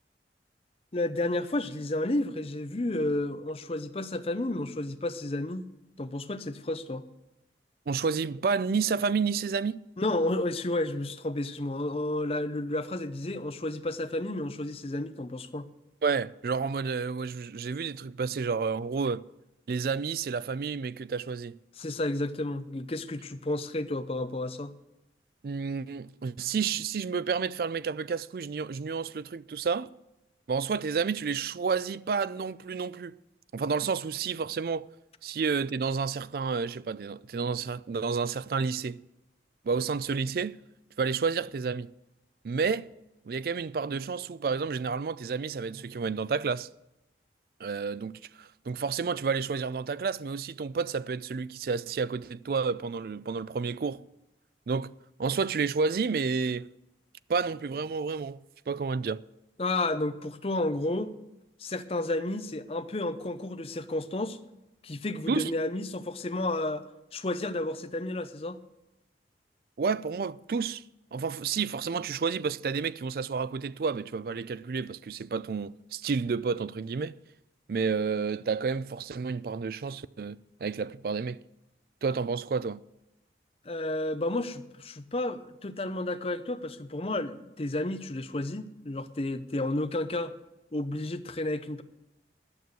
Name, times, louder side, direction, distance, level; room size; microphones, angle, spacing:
voice 1, 0.9-5.7 6.0-7.1 10.0-15.7 21.8-24.8 59.6-61.2 61.6-64.4 64.8-66.8 67.1-68.6 83.7-90.3 90.7-91.8, left 2 dB, 35° left, 0.6 m, -31 dB
voice 2, 7.9-9.8 16.0-19.2 19.7-21.6 25.4-29.9 30.5-33.2 33.5-34.9 35.2-39.0 39.6-40.6 41.0-41.9 42.4-42.9 43.3-46.7 47.6-54.1 54.7-54.9 55.2-56.7 57.3-58.4 58.7-59.2 65.3-65.5 69.8-70.8 71.1-77.1 77.7-81.4 82.0-82.8, right 5 dB, 55° right, 0.4 m, -30 dB
11.5 x 6.3 x 9.3 m
head